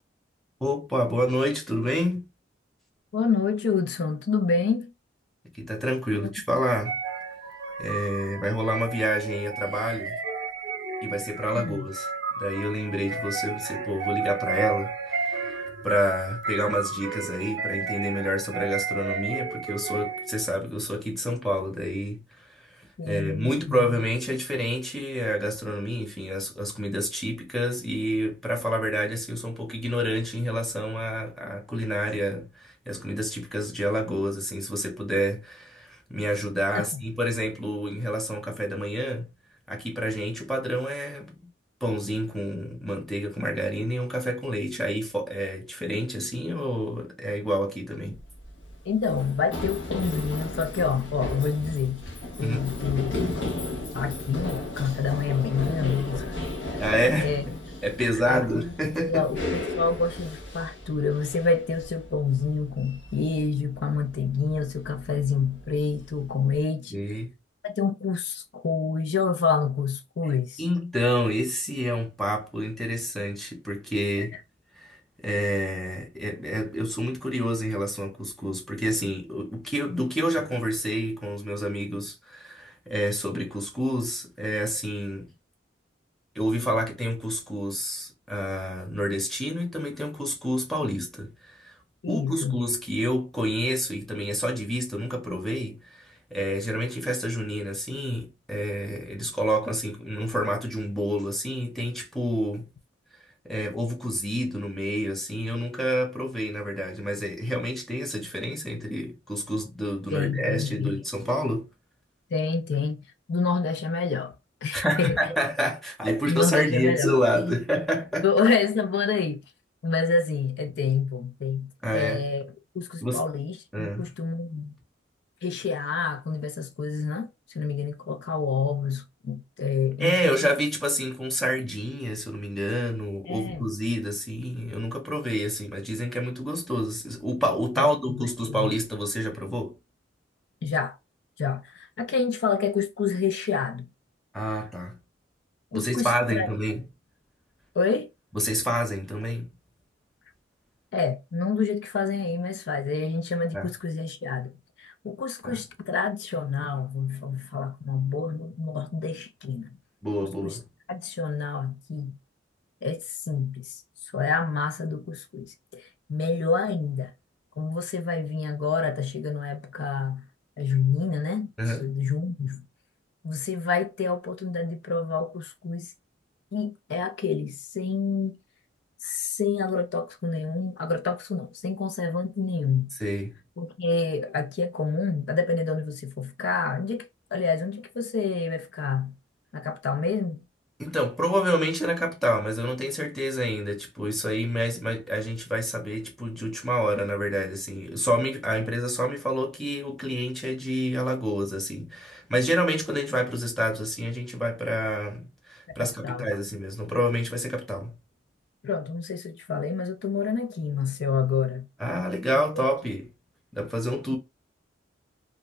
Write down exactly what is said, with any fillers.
Opa, boa noite, tudo bem? Boa noite, Hudson. Tudo bem? Aqui tá tranquilo. Te falar, é, vai rolar uma viagem aí a trabalho e vai ser pra Hum. Alagoas. Daí eu lembrei de você, você, pô, vou ligar pra ela pra pegar umas dicas aí, pra entender melhor sobre a gastronomia, porque eu sou, você sabe que eu sou aqui de São Paulo, daí é, Sim. muito provavelmente é diferente a gastronomia, enfim, as, as comidas típicas e, pra falar a verdade, assim, eu sou um pouco ignorante em relação à, à culinária e as comidas típicas de Alagoas, assim, se você puder me ajudar, assim, por exemplo, em relação ao café da manhã, aqui pra gente o padrão é pãozinho com manteiga, com margarina e um café com leite. Aí fo- é diferente assim ou é igual aqui também? Então, vai ter o pãozinho, só que ó, ó, eu vou lhe dizer, o, Uhum. o- aqui o café da manhã é bem generoso. Ah, é? É, É é, pesado? o pessoal, o pessoal gosta de fartura. Você vai ter o seu pãozinho com queijo, com a manteiguinha, o seu cafezinho preto com leite. E- Vai ter um cuscuz. Já ouviu falar no cuscuz? Então, esse é um papo interessante, porque é, é- é- eu sou muito curioso em relação ao cuscuz, porque assim, o, o que, eu- do que eu já conversei com os meus amigos é, sobre cuscuz, é assim. Eu ouvi falar que tem um cuscuz ah, nordestino e também tem um cuscuz paulista. O Isso. cuscuz que eu conheço e também é só de vista, eu nunca provei, é, geralmente em festa junina, assim, é, eles colocam assim, num formato de um bolo, assim, e tem tipo é, ovo cozido no meio, assim, eu nunca provei, na verdade, mas é, realmente tem essa diferença entre cuscuz do, do Tem, tem, Nordeste e do de tem. São Paulo? Tem, tem. Do Nordeste é melhor. Aí Do puxou Nordeste é sardinha do seu melhor. lado. O resto tá por aí. Mas assim, é tempo, tem. Ah, é? É, cuscuz Você... paulista ah. costumam rechear com diversas coisas, né? Se eu não me engano, e colocar ovos, é, É, eu já enfim. vi, tipo assim, com sardinha, se eu não me engano, ovo É, cozido, assim. Eu nunca provei, assim, mas dizem que é muito gostoso. O, pa- o tal do cuscuz paulista, você já provou? já, já. Aqui a gente fala que é cuscuz recheado. Ah, tá. Vocês Cuscuz fazem pra... também? Oi? Vocês fazem também? É, não do jeito que fazem aí, mas faz. Aí a gente chama de Tá, cuscuz recheado. O cuscuz tá. tradicional, vamos fa- falar com uma boa no- nordestina. Boa, boa. Cuscuz tradicional aqui é simples, só é a massa do cuscuz. Melhor ainda, como você vai vir agora, tá chegando a época junina, né? Aham. De junho, você vai ter a oportunidade de provar o cuscuz e é aquele sem sem agrotóxico nenhum, agrotóxico não, sem conservante nenhum. Sei. Porque aqui é comum, a depender de onde você for ficar, onde é que, aliás, onde é que você vai ficar? Na capital mesmo? Então, provavelmente é na capital, mas eu não tenho certeza ainda. Tipo, isso aí mas, mas a gente vai saber, tipo, de última hora, na verdade, assim. Só me, a empresa só me falou que o cliente é de Alagoas, assim. Mas geralmente quando a gente vai para os estados, assim, a gente vai para Na as capital. capitais, assim mesmo. Provavelmente vai ser capital. Pronto, não sei se eu te falei, mas eu tô morando aqui em Maceió agora. Ah, legal, top. Dá pra fazer um tour.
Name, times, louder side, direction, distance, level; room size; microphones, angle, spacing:
voice 1, 0.6-2.2 5.6-7.0 7.8-10.2 11.0-22.2 22.6-22.7 23.1-39.3 39.7-41.3 41.8-48.2 52.4-52.7 56.8-57.5 57.8-59.4 66.9-67.3 70.6-74.4 74.8-85.3 86.4-91.3 91.6-91.7 92.1-96.0 96.3-102.7 103.4-111.7 114.7-118.3 121.8-122.2 123.0-123.2 123.7-124.1 130.0-139.7 144.3-145.0 145.7-146.8 148.3-149.5 153.5-153.7 155.4-155.6 160.0-160.7 171.6-171.8 183.0-183.4 190.8-208.0 211.8-213.1 213.5-214.2, equal, ahead, 0.7 m, -28 dB
voice 2, 3.1-4.9 6.1-6.3 11.5-11.9 23.0-24.0 36.7-37.0 48.9-52.1 52.4-53.2 53.9-56.4 56.7-56.8 57.2-57.5 58.0-58.7 59.1-66.9 67.6-70.6 92.0-92.6 110.1-111.0 112.3-113.0 113.3-114.3 114.6-115.2 116.3-117.1 118.2-119.4 119.8-122.4 122.7-124.7 125.4-127.3 127.5-130.3 133.3-133.7 137.8-138.7 140.6-141.0 141.4-143.9 145.7-146.5 147.8-148.1 150.9-154.5 154.8-159.8 160.4-160.6 160.9-162.2 162.8-163.8 164.1-167.1 167.6-170.2 170.6-172.6 173.2-175.9 176.5-178.4 179.0-182.9 183.6-187.1 187.3-189.1 189.5-190.4 205.8-206.3 208.6-211.7 212.6-212.7, left 5 dB, 65° left, 0.4 m, -27 dB
sound 1, 6.8-20.5, right 5 dB, 70° right, 0.7 m, -32 dB
Run, 48.0-66.6, left 2 dB, 80° left, 0.8 m, -35 dB
2.5 x 2.1 x 2.9 m
head